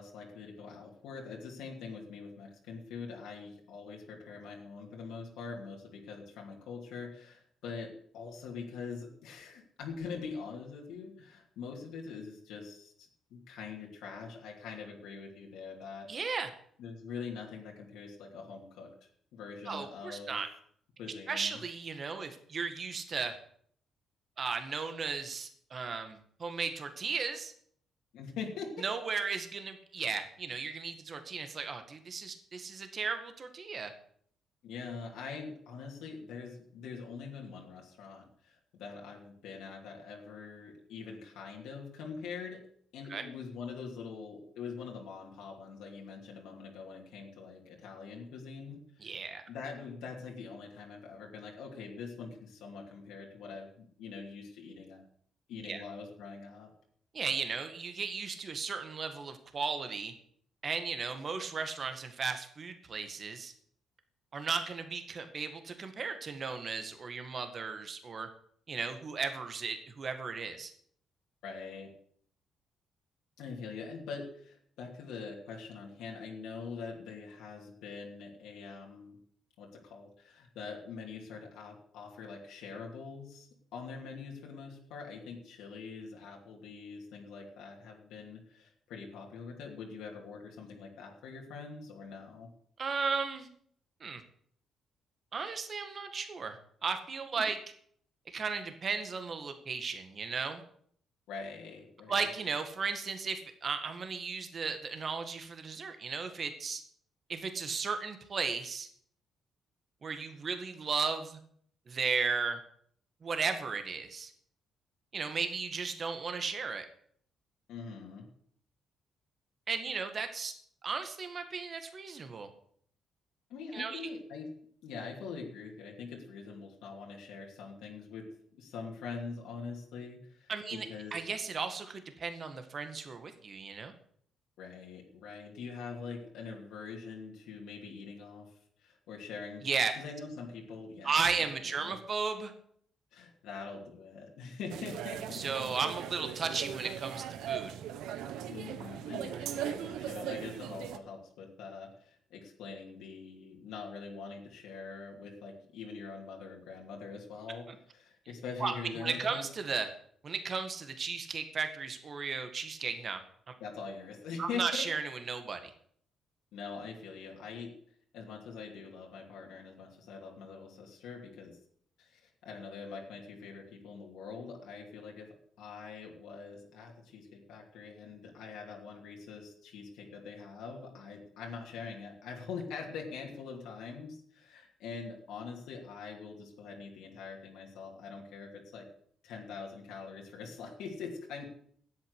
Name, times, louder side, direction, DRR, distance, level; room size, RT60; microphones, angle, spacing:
voice 1, 0.0-16.1 16.8-20.4 21.0-21.6 28.1-28.7 34.6-42.6 42.9-55.0 55.5-56.7 71.4-71.9 73.4-79.2 79.6-92.5 101.3-102.3 117.7-118.3 123.5-124.5 124.8-128.3 128.6-131.2 134.6-138.5 138.8-142.0 143.1-145.6 148.5-157.7 157.9-159.5 163.6-164.8 166.5-167.7 168.1-171.6 172.0-175.3 175.6-188.9 189.2-191.4, left 5 dB, 90° left, -1 dB, 2.8 m, -44 dB
voice 2, 16.1-16.5 19.7-20.5 21.3-23.3 24.4-27.5 28.8-33.9 43.1-43.2 49.0-49.4 55.7-55.8 57.1-60.1 60.6-63.5 64.3-68.3 68.7-70.7 92.8-93.5 94.0-94.2 95.3-96.6 96.8-97.6 98.3-100.6 102.1-106.8 107.3-108.9 110.0-111.4 111.9-112.6 113.2-114.3 115.1-116.8 119.7-120.5 120.8-122.5 123.7-124.0 130.5-130.9 131.1-133.9 139.6-139.9 141.0-142.5 145.3-147.7 158.6-159.9 160.2-163.2 163.5-163.6 164.4-165.6, right 5 dB, 45° right, 8 dB, 1.8 m, -35 dB
sound 1, 144.7-151.0, right 9 dB, 85° right, 0.9 m, -39 dB
10.5 x 8.5 x 8.3 m, 0.62 s
cardioid pair, 90°, 0 cm